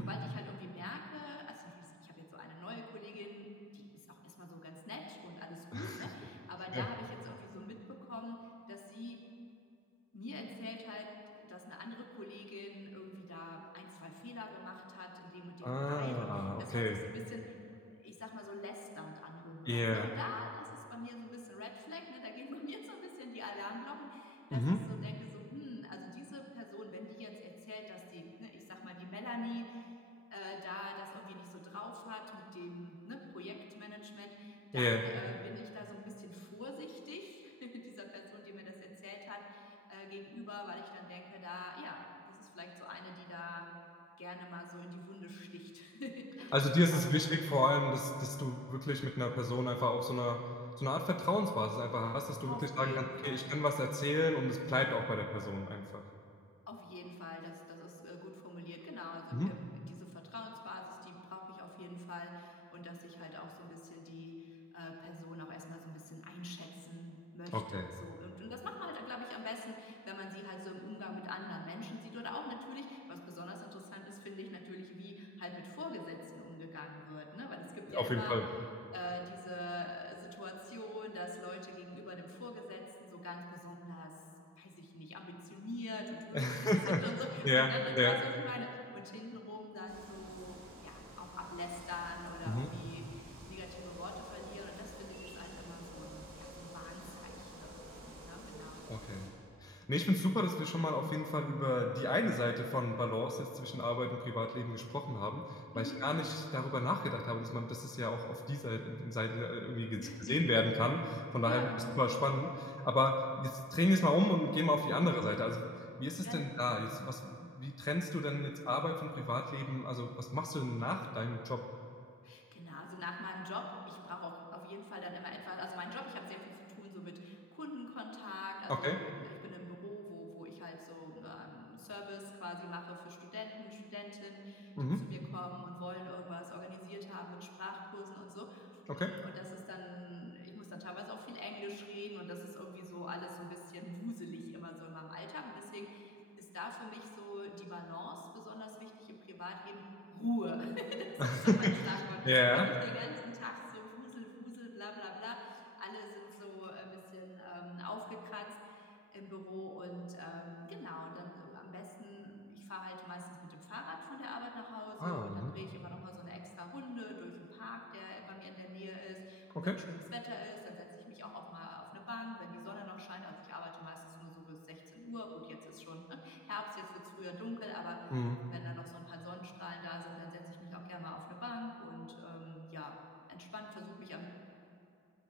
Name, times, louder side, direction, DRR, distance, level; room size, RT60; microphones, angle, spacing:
voice 1, 0.0-3.5 3.7-9.3 10.1-17.5 18.0-30.0 30.3-43.7 44.2-47.4 52.4-53.5 56.7-78.4 78.9-84.1 84.6-98.8 105.7-106.0 110.0-110.4 111.4-112.0 115.0-115.2 116.2-116.5 122.2-149.8 150.1-178.2 178.5-183.0 183.3-184.2, left 2 dB, 80° left, 1 dB, 2.0 m, -45 dB
voice 2, 15.6-17.0 19.7-20.1 24.5-24.8 34.7-35.0 46.5-50.4 50.8-56.0 59.3-59.5 67.5-67.9 77.9-78.4 86.3-87.0 87.4-87.7 87.9-88.1 92.4-92.7 98.9-99.3 99.6-111.7 112.0-115.7 116.0-121.6 128.8-129.0 134.8-135.0 138.9-139.1 151.2-151.7 152.2-152.7 165.0-165.5 169.5-169.8 178.1-178.4, left 1 dB, 20° left, 3 dB, 0.8 m, -33 dB
sound 1, 89.9-99.3, right 1 dB, 80° right, 3.4 m, -51 dB
19.5 x 17.5 x 3.2 m, 2.5 s
head